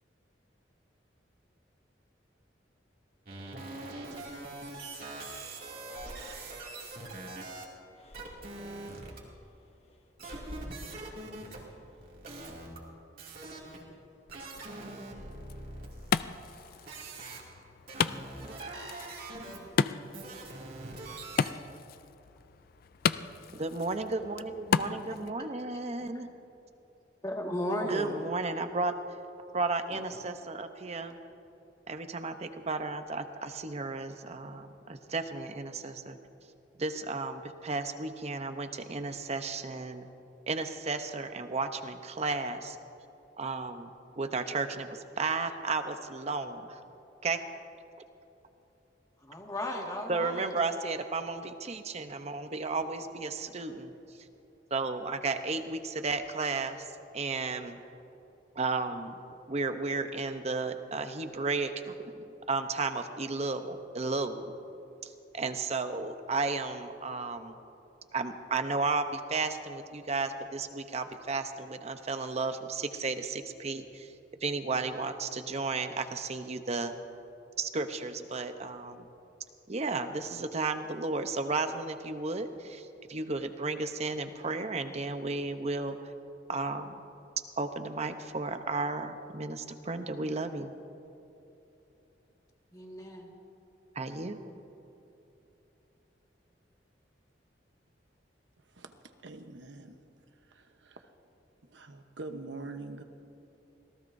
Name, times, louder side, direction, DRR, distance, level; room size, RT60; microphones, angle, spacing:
sound 1, 3.3-7.6 8.1-9.2 10.2-12.8 13.2-13.9 14.3-17.4 17.9-21.5, right 2 dB, 55° right, 2.6 m, -43 dB
Breathing, 4.1-12.6, equal, 35° left, 1.1 m, -52 dB
Wood, 15.3-25.3, left 6 dB, 50° left, 0.3 m, -35 dB
voice 1, 23.5-26.3 27.8-28.9 29.5-31.2 31.9-36.2 36.8-40.1 40.5-42.8 43.4-43.9 44.2-46.8 47.2-47.4 50.1-53.9 54.7-56.8 57.1-57.8 58.6-59.1 59.5-62.1 62.5-64.5 65.0-67.5 68.1-74.1 74.4-76.9 77.6-79.1 79.7-86.0 86.5-87.0 87.6-90.7 94.0-94.4, right 3 dB, 35° right, 8 dB, 0.8 m, -33 dB
voice 2, 25.1-25.5 27.2-28.2 29.9-30.0 49.2-50.5 92.7-93.3, left 1 dB, 20° left, 0 dB, 1.9 m, -35 dB
voice 3, 99.2-100.0 100.5-101.1 101.6-103.0, right 3 dB, 80° right, 7 dB, 1.0 m, -44 dB
25.5 x 18.0 x 2.7 m, 2.9 s
head